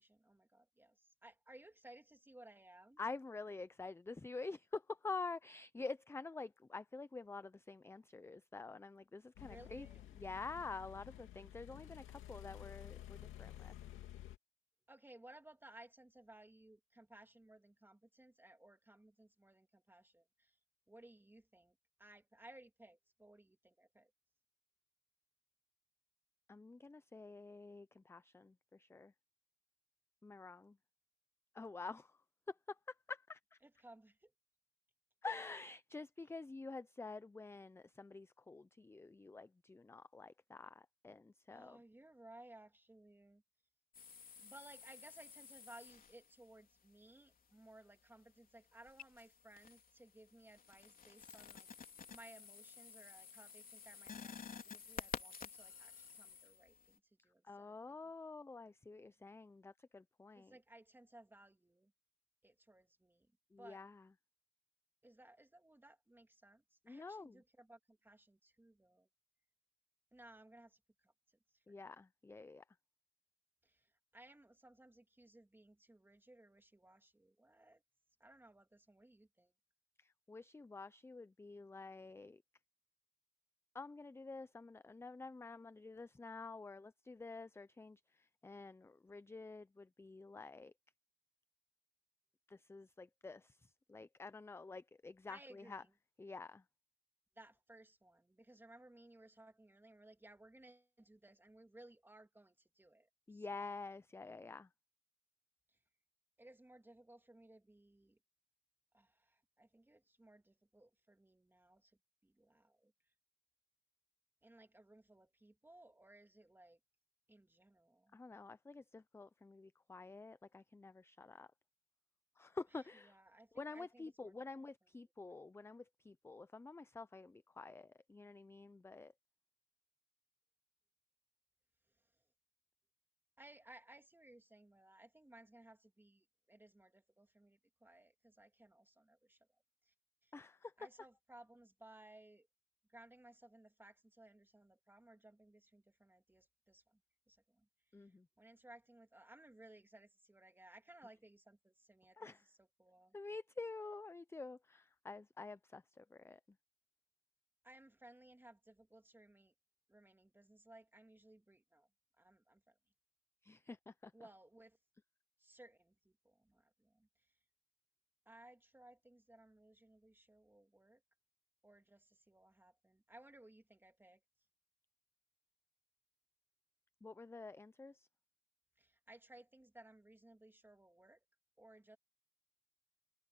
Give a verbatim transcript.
Oh my god, yes. I, are you excited to see what I am? I'm really excited to see what you are. Yeah, it's kind of like, I feel like we have a lot of the same answers though, and I'm like, this is kind of really? crazy. Yeah, a lot of the things. There's only been a couple that we're, we're different with. Okay, what about the I tend to value compassion more than competence, or competence more than compassion? What do you think? I, I already picked, but what do you think I picked? I'm gonna say compassion for sure. Am I wrong? Oh, wow. It's competence. Just because you had said when somebody's cold to you, you like do not like that. And so. Oh, you're right, actually. But like, I guess I tend to value it towards me more like competence. Like, I don't want my friends to give me advice based on like my emotions or like how they think I might react negatively. I want them to like actually tell me the right thing to do. Oh, I see what you're saying. That's a good point. It's like I tend to value it towards me. But yeah. Is that is that would that make sense? I no. actually do care about compassion too, though. No, I'm gonna have to pick competence. Yeah, yeah, yeah, yeah. I am sometimes accused of being too rigid or wishy-washy. What? I don't know about this one. What do you think? Wishy-washy would be like, oh, I'm gonna do this. I'm gonna no, never mind. I'm gonna do this now, or let's do this, or change. And rigid would be like, this is like this. Like, I don't know, like exactly how. Yeah. That first one, because remember me and you were talking earlier, and we're like, yeah, we're gonna do this, and we really are going to do it. Yes, yeah, yeah, yeah. It is more difficult for me to be. Uh, I think it's more difficult for me now to be loud in like a room full of people, or is it like in general? I don't know. I feel like it's difficult for me to be quiet. Like I can never shut up. Yeah, I think, when I'm with people, when I'm with people, when I'm with people, if I'm by myself, I can be quiet. You know what I mean? But I, I, I see what you're saying by that. I think mine's gonna have to be. It is more difficult for me to be quiet because I can also never shut up. I solve problems by grounding myself in the facts until I understand the problem, or jumping between different ideas. This one, the second one. Mm-hmm. When interacting with, uh, I'm really excited to see what I get. I kind of like that you sent this to me. I think this is so cool. Me too. Me too. I I obsessed over it. I am friendly and have difficulty to remain remaining businesslike. I'm usually brief. No, I'm I'm friendly. Well, with certain people, not everyone. I try things that I'm reasonably sure will work, or just to see what will happen. I wonder what you think I picked. What were the answers? I try things that I'm reasonably sure will work, or just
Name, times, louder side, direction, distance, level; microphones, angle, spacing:
voice 1, 0.0-3.0 9.5-10.1 14.9-20.6 20.9-24.1 33.6-34.3 41.5-43.4 44.4-57.9 58.9-59.0 60.3-61.9 62.4-63.3 63.6-63.8 65.0-69.1 70.1-72.0 73.6-77.8 78.2-79.5 95.3-95.9 97.3-103.6 105.7-105.8 106.4-108.2 108.9-112.9 114.4-116.8 117.3-118.2 122.7-124.6 125.2-125.4 131.9-132.2 133.4-139.5 139.8-139.9 140.2-140.4 140.8-142.5 142.9-147.0 147.3-153.2 157.6-159.5 159.9-161.9 162.2-162.8 164.1-164.8 165.4-167.4 168.2-171.0 171.6-174.2 178.8-181.2 181.6-182.0, right 1 dB, 10° right, 3.1 m, -61 dB
voice 2, 3.0-9.9 10.2-13.8 26.5-29.1 30.2-30.8 31.5-32.2 32.5-32.8 33.1-33.6 35.2-41.8 57.4-60.5 63.5-64.0 66.9-67.4 71.7-72.6 80.0-82.4 83.7-90.7 92.5-95.8 96.2-96.6 103.3-104.7 118.1-121.5 122.4-123.2 123.5-129.1 140.3-140.7 147.9-148.3 152.2-152.4 153.1-156.4 163.4-164.1 177.0-178.1, left 3 dB, 10° left, 0.5 m, -49 dB
sound 1, 9.4-14.4, left 12 dB, 85° left, 2.5 m, -52 dB
sound 2, 43.9-46.4 48.8-49.9 50.3-57.0, left 6 dB, 45° left, 3.2 m, -51 dB
cardioid pair, 90°, 20 cm